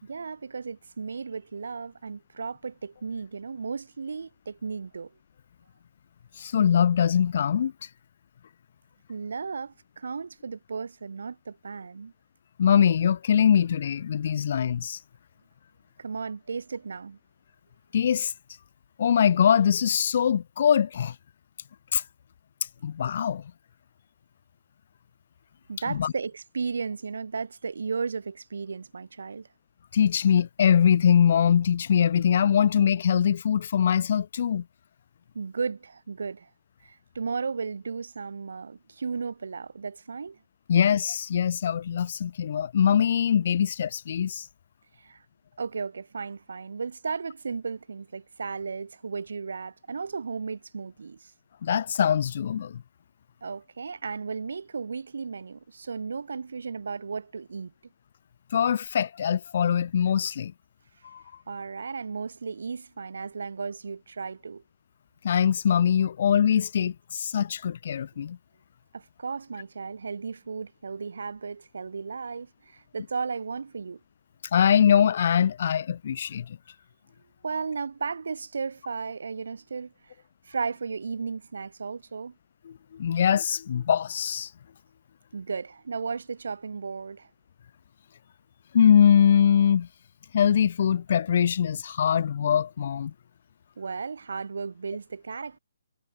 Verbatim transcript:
Yeah, because it's made with love and proper technique, you know, mostly technique though. So love doesn't count? Love counts for the person, not the pan. Mummy, you're killing me today with these lines. Come on, taste it now. Taste. Oh my god, this is so good. Wow. That's Wow. the experience, you know, that's the years of experience, my child. Teach me everything, mom. Teach me everything. I want to make healthy food for myself too. Good, good. Tomorrow we'll do some uh, quinoa pulao. That's fine. Yes, yes, I would love some quinoa. Mummy, baby steps, please. Okay, okay, fine, fine. We'll start with simple things like salads, veggie wraps, and also homemade smoothies. That sounds doable. Okay, and we'll make a weekly menu so no confusion about what to eat. Perfect. I'll follow it mostly. Alright, and mostly is fine as long as you try to. Thanks, mummy. You always take such good care of me. Of course, my child, healthy food, healthy habits, healthy life. That's all I want for you. I know and I appreciate it. Well, now pack this stir fry, uh, you know, stir fry for your evening snacks also. Yes, boss. Good. Now wash the chopping board. Hmm. Healthy food preparation is hard work, mom. Well, hard work builds the character.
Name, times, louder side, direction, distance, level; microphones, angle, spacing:
voice 1, 0.0-5.1 9.1-12.1 16.0-17.2 25.7-29.5 35.3-36.5 36.8-40.4 45.0-45.2 45.6-51.3 53.4-57.7 61.5-64.6 68.9-74.0 77.4-80.1 80.4-82.4 85.3-87.3 93.8-95.6, right 5 dB, 60° right, 1.8 m, -35 dB
voice 2, 6.4-7.7 12.6-15.0 17.9-18.3 19.0-21.1 21.9-22.0 22.8-23.5 25.9-26.1 29.9-34.6 40.7-44.5 51.6-52.8 58.5-60.5 61.0-61.2 65.2-68.4 74.5-76.6 82.7-84.5 88.7-89.9 90.3-93.1, left 8 dB, 45° left, 0.8 m, -22 dB
figure-of-eight pair, 135°, 0 cm